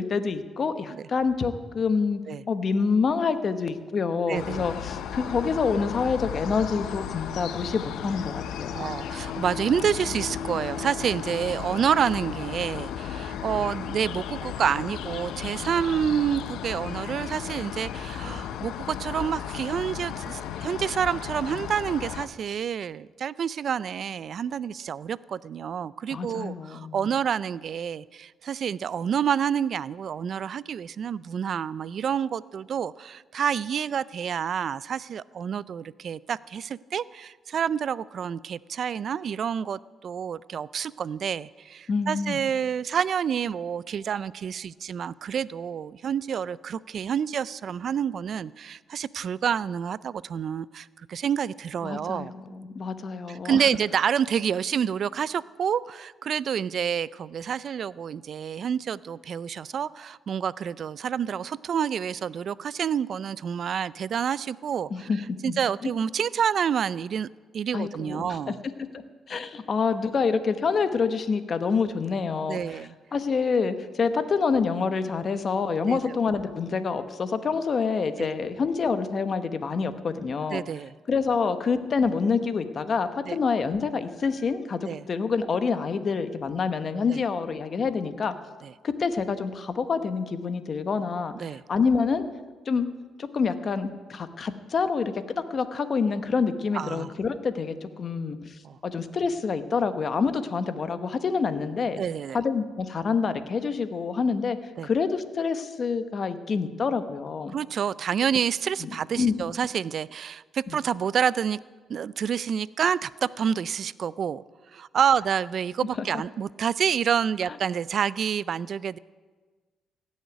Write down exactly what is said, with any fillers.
때도 있고 네. 약간 쪼끔 네. 어 민망할 때도 있고요. 네네. 그래서 그 거기서 오는 사회적 에너지도 진짜 무시 못하는 것 같아요. 어 맞아 힘드실 수 있을 거예요. 사실 인제 언어라는 게 어 내 모국어가 아니고 제삼 국의 언어를 사실 인제 모국어처럼 막 이렇게 현지 스 현지 사람처럼 한다는 게 사실 짧은 시간에 한다는 게 진짜 어렵거든요. 그리고 맞아요. 언어라는 게 사실 인제 언어만 하는 게 아니고 언어를 하기 위해서는 문화 막 이런 것들도 다 이해가 돼야 사실 언어도 이렇게 딱 했을 때 사람들하고 그런 갭 차이나 이런 것도 이렇게 없을 건데 음. 사실 사 년이 뭐 길다면 길 수 있지만 그래도 현지어를 그렇게 현지어처럼 하는 거는 사실 불가능하다고 저는 그렇게 생각이 들어요. 맞아요. 맞아요. 근데 이제 나름 되게 열심히 노력하셨고 그래도 인제 거기에 사시려고 인제 현지어도 배우셔서 뭔가 그래도 사람들하고 소통하기 위해서 노력하시는 거는 정말 대단하시고 진짜 어떻게 보면 칭찬할 만한 일인 아이고. 일이거든요. 아 누가 이렇게 편을 들어 주시니까 너무 좋네요. 네. 사실 제 파트너는 영어를 잘해서 영어 네네. 소통하는 데 문제가 없어서 평소에 네. 이제 현지어를 사용할 일이 많이 없거든요. 네네. 그래서 그때는 못 느끼고 있다가 네. 파트너의 연세가 있으신 네. 가족들 혹은 어린아이들을 이렇게 만나면은 네. 현지어로 이야기를 해야 되니까 네. 그때 제가 좀 바보가 되는 기분이 들거나 네. 아니면은 좀 쪼끔 약간 가 가짜로 이렇게 끄덕끄덕하고 있는 그런 느낌이 들어서 아. 그럴 때 되게 쪼끔 어. 어 좀 스트레스가 있더라고요. 아무도 저한테 뭐라고 하지는 않는데 네네네. 다들 뭐 "잘한다." 이렇게 해 주시고 하는데 네. 그래도 스트레스가 있긴 있더라고요. 그렇죠. 당연히 스트레스 받으시죠. 사실 인제 백 프로 다 못 알아듣니 느 들으시니까 답답함도 있으실 거고 '아 나 왜 이거밖에 안 못하지?' 이런 약간 이제 자기 만족에 대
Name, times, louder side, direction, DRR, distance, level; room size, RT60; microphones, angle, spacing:
voice 1, 0.0-2.2 2.5-8.9 26.1-27.0 41.9-42.4 51.8-53.6 64.9-65.2 65.5-65.9 67.7-68.5 69.3-72.8 73.1-80.6 81.1-88.3 88.8-91.3 91.7-92.2 92.7-92.9 93.2-95.1 95.5-98.5 98.8-102.0 102.3-104.6 104.8-107.5 108.8-108.9 109.2-109.3, left 5 dB, 45° left, 10 dB, 1.1 m, -27 dB
sound 1, 4.3-22.3, left 9 dB, 85° left, 0.7 m, -35 dB
voice 2, 4.3-4.6 8.7-52.3 53.3-65.1 65.4-67.3 67.5-68.6 72.5-72.9 75.9-76.0 78.2-78.3 80.5-80.9 83.3-83.4 84.9-85.0 87.1-87.2 88.6-88.7 91.3-91.6 96.7-97.1 98.6-98.8 102.0-102.4 104.8-104.9 107.5-111.6 111.9-114.4 114.7-119.0, right 8 dB, 55° right, 19 dB, 0.4 m, -28 dB
16.5 x 6.5 x 9.3 m, 1.4 s
cardioid pair, 90°, 0 cm